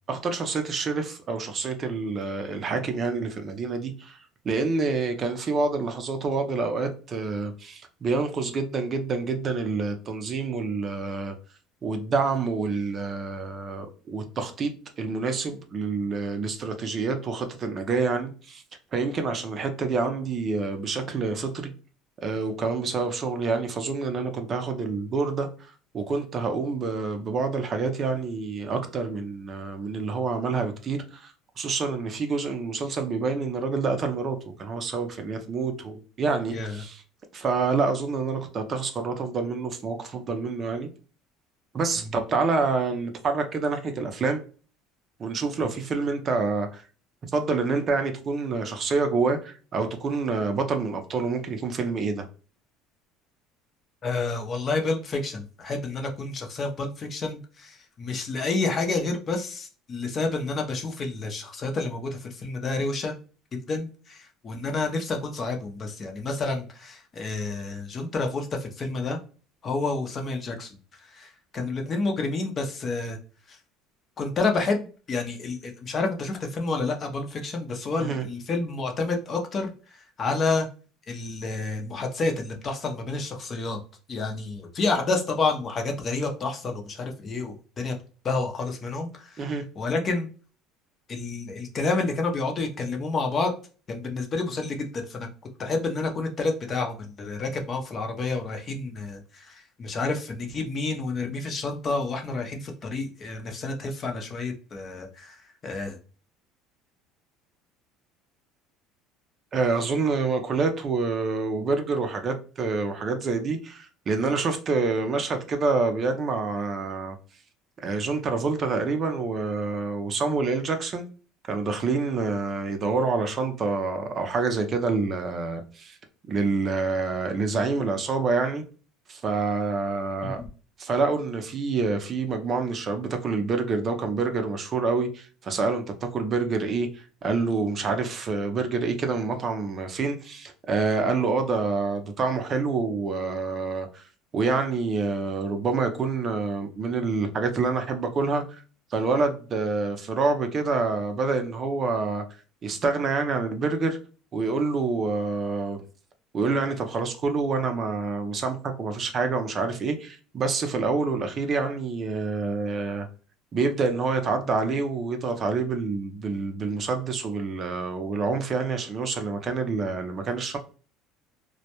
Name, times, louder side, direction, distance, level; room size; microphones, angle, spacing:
voice 1, 0.1-4.2 4.4-11.4 11.8-14.7 15.0-18.6 18.9-21.7 22.2-37.0 37.3-40.9 41.7-44.4 45.2-46.8 47.3-52.3 78.0-78.2 89.4-89.6 109.5-117.2 117.8-121.0 121.5-126.0 126.3-128.6 129.1-130.4 130.8-144.0 144.3-148.6 148.9-152.2 152.6-154.0 154.3-155.8 156.3-163.1 163.5-170.6, right 4 dB, 40° right, 0.5 m, -27 dB
voice 2, 36.5-36.8 54.0-63.1 63.5-69.2 69.6-73.2 73.5-73.6 74.2-80.7 81.1-83.8 84.1-88.0 88.2-89.4 89.8-90.3 91.1-93.5 93.9-95.3 95.6-106.0 130.2-130.5, left 3 dB, 35° left, 0.6 m, -29 dB
2.1 x 2.1 x 2.8 m
supercardioid pair, 100°, 0 cm